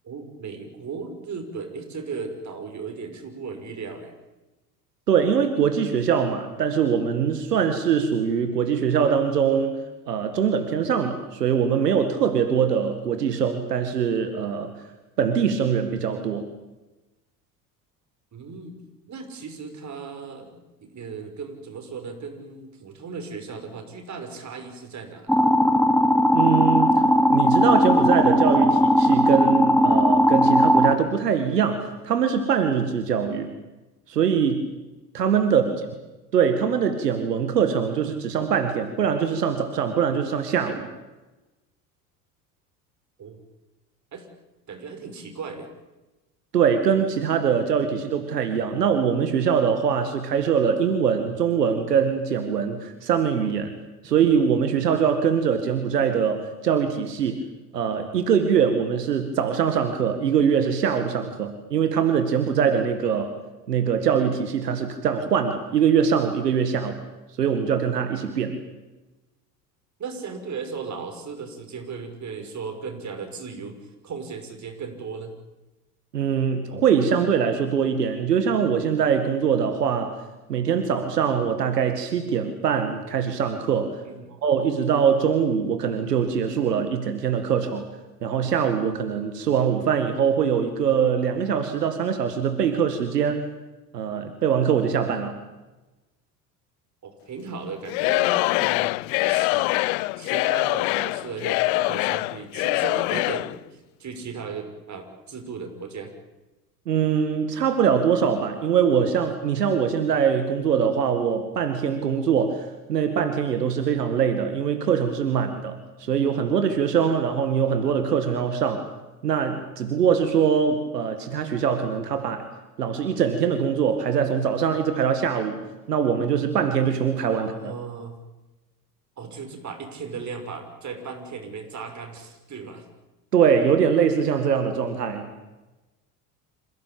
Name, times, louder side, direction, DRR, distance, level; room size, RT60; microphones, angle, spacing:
voice 1, 0.0-4.1 18.3-25.5 35.4-35.7 43.2-43.4 44.1-44.3 44.7-45.7 70.0-75.3 84.0-84.3 97.0-98.9 99.2-106.1 127.3-128.2 129.2-132.9, right 5 dB, 35° right, 6 dB, 6.1 m, -36 dB
voice 2, 5.1-14.7 15.2-16.5 26.3-33.5 34.1-34.7 35.1-35.6 36.3-40.9 46.5-53.8 54.0-57.5 57.7-63.4 63.7-67.0 67.4-68.6 76.1-80.2 80.5-84.0 84.4-87.8 88.2-93.5 93.9-95.3 106.9-118.9 119.2-122.5 122.8-125.6 125.9-127.5 133.3-135.3, right 7 dB, 80° right, 8 dB, 2.1 m, -23 dB
sound 1, 25.3-30.9, equal, 5° left, 2.9 m, -18 dB
Singing / Crowd, 97.9-103.5, left 23 dB, 55° left, 0.7 m, -24 dB
27.5 x 17.5 x 8.9 m, 1.1 s
hypercardioid pair, 70°, 47 cm